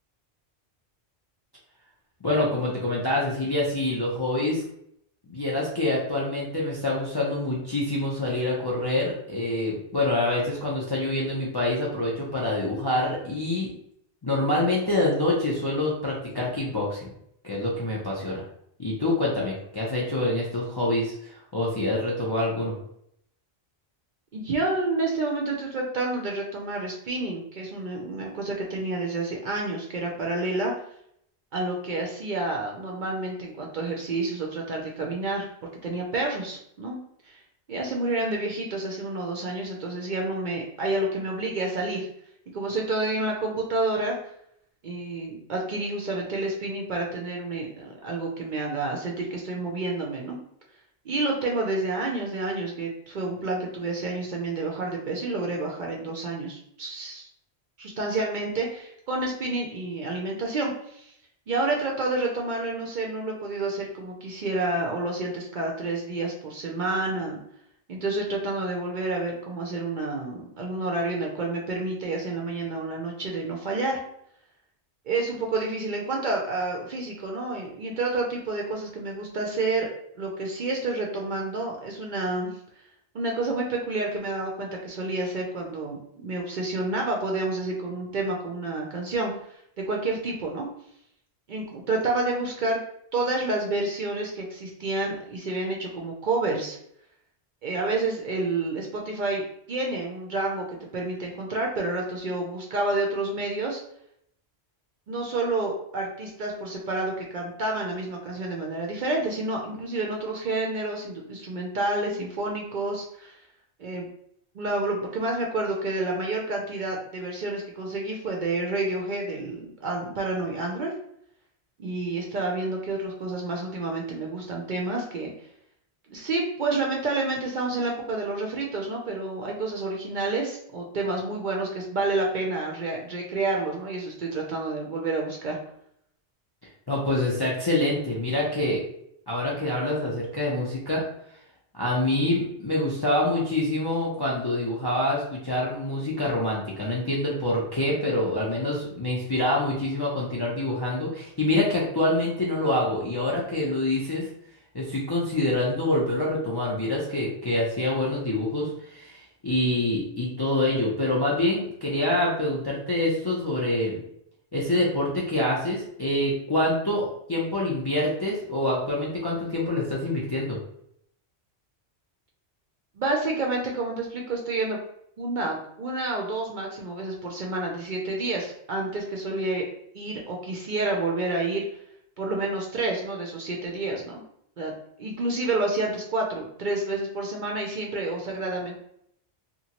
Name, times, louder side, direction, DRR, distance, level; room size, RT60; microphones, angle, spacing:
voice 1, 2.2-4.6 5.3-13.7 14.2-17.1 17.4-18.4 18.8-22.8 136.9-138.8 139.3-141.0 141.7-154.3 154.7-164.0 164.5-170.6, left 1 dB, 35° left, -5 dB, 0.4 m, -26 dB
voice 2, 24.3-30.7 31.5-35.5 35.8-37.0 37.2-37.4 37.7-42.1 42.5-44.2 44.8-50.4 51.1-57.3 57.8-61.1 61.5-67.4 67.9-74.0 75.1-79.9 80.2-82.6 83.1-89.6 89.9-90.7 91.5-92.8 93.1-96.8 97.6-99.4 99.7-100.6 100.9-103.8 105.1-113.4 113.8-114.1 114.5-120.9 121.8-125.3 126.1-135.6 173.0-174.8 175.2-179.6 179.9-181.6 182.2-184.2 184.6-184.7 185.0-188.8, right 2 dB, 55° right, 0 dB, 0.6 m, -29 dB
2.9 x 2.4 x 2.8 m, 0.72 s
omnidirectional pair, 1.1 m